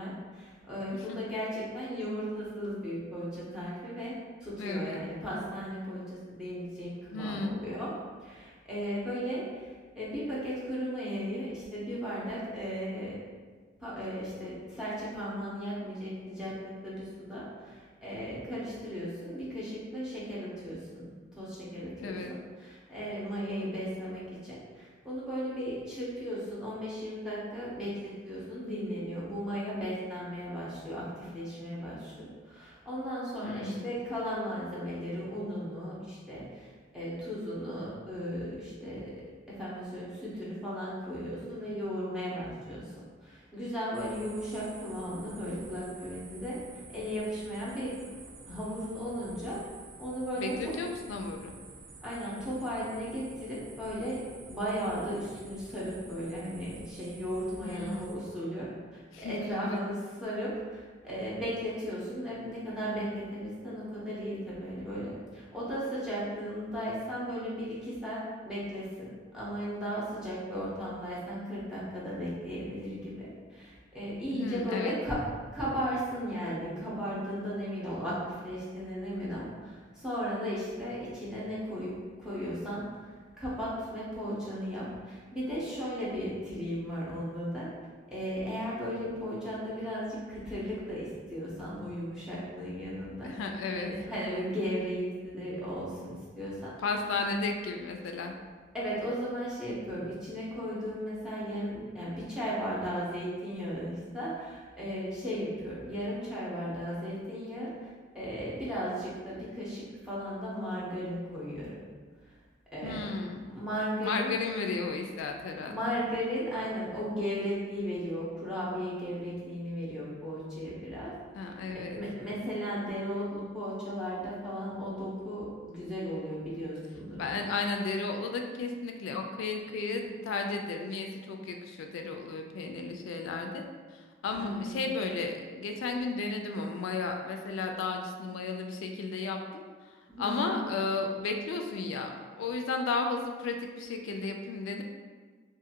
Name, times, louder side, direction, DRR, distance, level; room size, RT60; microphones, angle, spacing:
voice 1, 0.0-7.9 8.2-13.2 13.8-39.1 39.5-42.9 43.2-46.6 46.9-48.0 48.5-49.6 50.0-50.7 52.0-75.2 75.5-87.7 88.1-93.3 93.7-96.7 98.7-107.9 108.1-111.8 112.7-113.0 113.5-114.4 115.7-121.1 121.4-127.4 134.3-134.9 140.1-140.6, equal, 5° right, -9 dB, 0.7 m, -36 dB
voice 2, 4.6-5.0 7.1-7.5 22.0-22.3 33.4-33.8 50.4-51.5 57.6-58.1 59.1-59.8 74.3-75.0 93.2-93.9 96.8-98.3 112.8-113.4 114.0-115.9 121.4-122.0 127.2-133.6 134.2-139.6 140.2-142.1 142.4-144.8, left 3 dB, 90° left, 5 dB, 0.3 m, -34 dB
sound 1, 43.9-58.2, right 3 dB, 50° right, 0.3 m, -50 dB
2.5 x 2.4 x 2.7 m, 1.4 s
head